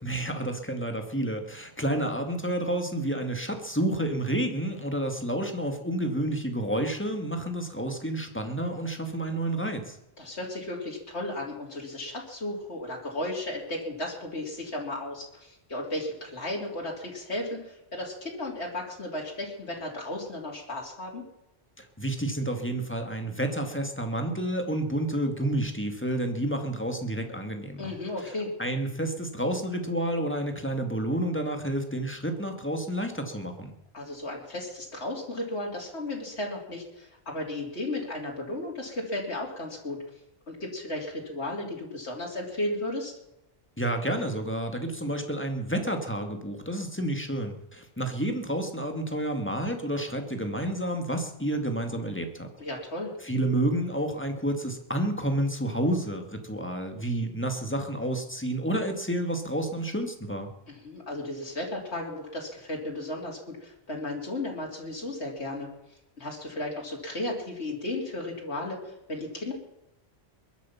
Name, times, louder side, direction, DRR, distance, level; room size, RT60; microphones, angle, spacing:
voice 1, 0.0-10.0 21.8-27.9 28.6-33.7 43.8-52.5 53.2-60.5, right 1 dB, 10° left, 4 dB, 2.0 m, -30 dB
voice 2, 10.2-21.2 27.8-28.5 33.9-40.0 40.5-43.2 52.6-53.1 60.7-65.7 66.2-69.5, left 1 dB, 85° left, -2 dB, 3.3 m, -34 dB
21.5 x 11.5 x 5.8 m, 0.86 s
omnidirectional pair, 1.1 m